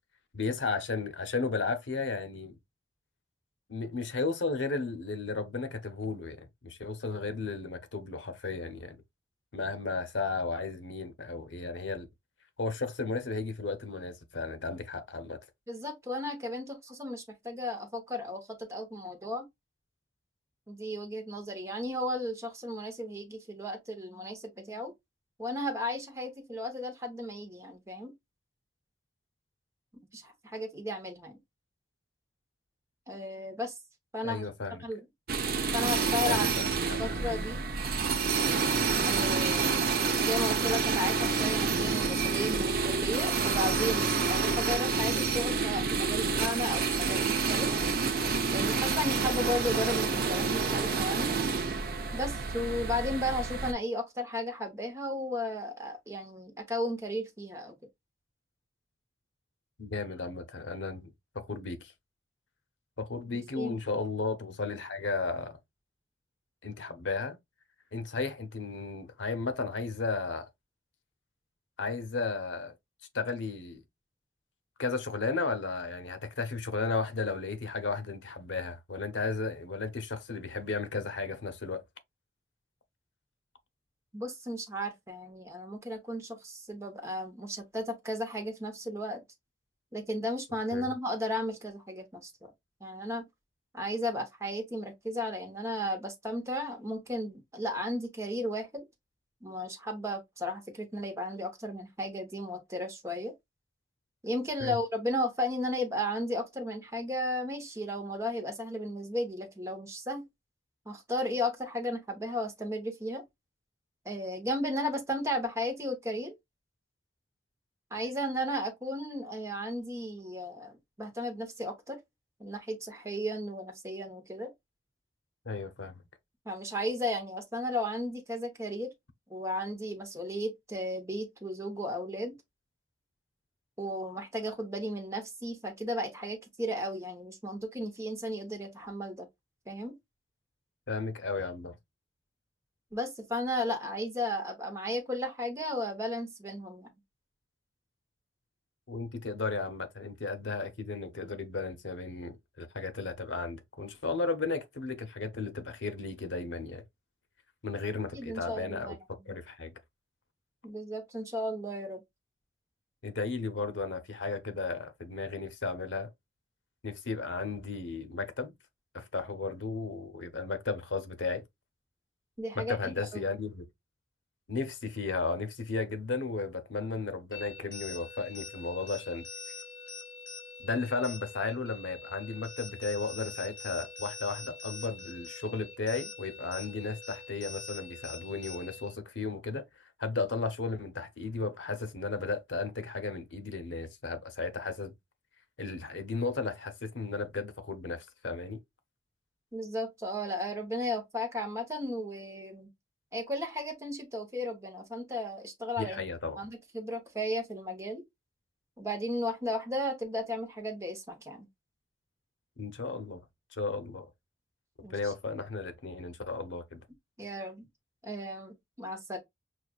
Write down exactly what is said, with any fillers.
بيسعى عشان عشانه بالعافية يعني. م- مش هيوصل غير ال- اللي ربنا كاتبه له، يعني مش هيوصل غير اللي مكتوب له حرفيا يعني. مهما سعى وعايز مين او ايه يعني، هي ال... هو الشخص المناسب هيجي في الوقت المناسب فعلا. انت عندك حق عامة. بالظبط، وانا كبنت خصوصا مش محتاجة افكر او اخطط اوي في الموضوع. دي وجهة نظري يعني، هو الشخص المناسب هيجي في الوقت المناسب بتاعه، وانا هبقى عايشة حياتي في الوقت ده لحد ما يجي يعني، فاهم؟ مفيش حاجة في ايدي اعملها يعني. أه بس فانا ايوه فاهمك. هشتغل فانا هشتغل على الفترة دي. أه زي ما قلت لك اتعافى شوية من البشرية من الكلية، وبعدين اروح اجرب حياة الشغل سواء في المجال بتاعنا او في مجال مختلف، لاني حاسة اني حابة برضه اجرب المجالات المختلفة يعني. بس وبعدين بقى هشوف انا ايه اكتر حاجة حباها، ويعني اكون كارير فيها او كده. جامد عامة، انا فخور بيكي. فخور بيكي، وان ميرسي. شاء الله توصلي لحاجة انت حباها. انت صحيح انت م- عامة عايزة عايزة تشتغلي كذا شغلانة، ولا يعني هتكتفي بشغلانة واحدة لو لقيتي حاجة واحدة انت حباها، ولا انت عايزة، ولا انت الشخص اللي بيحب يعمل كذا حاجة في نفس الوقت؟ بص مش عارفة يعني، انا ممكن اكون شخص ببقى مشتتة بكذا حاجة في نفس الوقت، لكن ده مش معناه ان اوكي. انا هقدر اعمل كذا حاجة في نفس الوقت يعني. انا عايزة ابقى في حياتي مركزة على ان انا بستمتع. ممكن لا عندي كارير واحد، مش حابة بصراحة فكرة ان انا يبقى عندي اكتر من حاجة، دي موترة شوية. يمكن اوكي. لو ربنا وفقني ان انا يبقى عندي اكتر من حاجة ماشي، لو الموضوع هيبقى سهل بالنسبة لي، لكن لو مش سهل هختار ايه اكتر حاجة انا حباها واستمر فيها. آه، جنب ان انا بستمتع بحياتي والكارير، عايزة ان انا اكون آه، عندي آه، بهتم بنفسي اكتر من ناحية صحيا ونفسيا وكده. ايوه فاهمك. فمش عايزة يعني، اصلا انا لو عندي كذا كارير وعندي مسؤولية آه، بيت وزوج واولاد، ومحتاجة اخد بالي من نفسي، فكده بقت حاجات كتيرة قوي يعني، مش منطقي ان في انسان يقدر يتحمل ده، فاهم؟ فاهمك قوي يا عم. بس فانا لا، عايزة ابقى معايا كل حاجة وبالانس بينهم يعني. وانت تقدري عامة، انت قدها اكيد انك تقدري تبالانس ما بين الحاجات اللي هتبقى عندك، وان شاء الله ربنا يكتب لك الحاجات اللي تبقى خير ليكي دايما يعني، من غير ما اكيد تبقي ان شاء تعبانة الله او يعني. تفكري في حاجة. بالظبط ان شاء الله يا رب. ادعي لي برضو، انا في حاجة كده في دماغي نفسي اعملها. نفسي يبقى عندي مكتب افتحه برضو، ويبقى المكتب الخاص بتاعي. دي حاجة مكتب حلوة هندسي قوي. يعني. نفسي فيها اه نفسي فيها جدا، وبتمنى ان ربنا يكرمني ويوفقني في الموضوع ده، عشان ده اللي فعلا بسعى له. لما يبقى عندي المكتب بتاعي واقدر ساعتها واحدة واحدة اكبر بالشغل بتاعي، ويبقى عندي ناس تحتية مثلا بيساعدوني وناس واثق فيهم وكده، هبدأ اطلع شغل من تحت ايدي، وابقى حاسس ان انا بدأت انتج حاجة من ايدي للناس، فهبقى ساعتها حاسس ال... دي النقطة اللي هتحسسني ان انا بجد فخور بنفسي، فاهماني؟ بالظبط اه، لا ربنا يوفقك عامة. و هي كل حاجة بتمشي بتوفيق ربنا، فانت اشتغل دي على انك حقيقة طبعا. عندك خبرة كفاية في المجال، وبعدين واحدة واحدة تبدأ تعمل حاجات باسمك يعني. ان شاء الله ان شاء الله. ربنا ماشي. يوفقنا احنا الاتنين ان شاء الله كده. يا رب. آم، مع السلامة.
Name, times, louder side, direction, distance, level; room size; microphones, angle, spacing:
voice 1, 0.3-2.6 3.7-9.0 9.5-12.1 12.6-15.4 34.2-34.9 36.2-37.4 59.8-61.9 63.0-65.6 66.6-67.4 67.9-70.5 71.8-72.7 73.1-73.8 74.8-81.8 90.7-90.9 104.6-104.8 125.5-126.0 140.9-141.8 148.9-156.8 157.6-158.9 159.3-159.7 163.0-166.1 166.8-168.5 168.9-171.4 172.6-173.6 174.5-179.2 180.6-189.6 190.0-194.9 195.6-198.6 205.8-206.4 212.6-213.2 213.5-214.1 214.8-216.8, left 4 dB, 90° left, 0.8 m, -34 dB
voice 2, 15.7-19.4 20.7-24.9 25.4-28.1 30.1-31.4 33.1-33.7 34.1-34.5 34.8-35.0 35.7-36.5 36.8-37.6 39.0-39.8 40.2-47.7 48.5-51.3 52.1-57.7 63.6-63.8 84.1-89.2 89.9-92.5 92.8-93.2 93.7-98.9 99.4-103.3 104.2-110.2 110.9-113.2 114.0-116.4 117.9-122.0 122.4-124.5 126.4-128.9 129.3-132.3 133.8-139.3 139.7-139.9 142.9-146.9 158.1-159.0 160.6-162.0 172.4-173.2 199.5-202.7 203.1-206.0 206.4-208.0 208.8-211.5 214.8-215.1 217.2-217.6 218.0-219.2, left 1 dB, 15° right, 1.0 m, -34 dB
sound 1, 35.3-53.7, right 4 dB, 55° right, 0.6 m, -28 dB
sound 2, 177.3-188.9, left 4 dB, 25° left, 1.2 m, -45 dB
5.9 x 2.5 x 2.3 m
head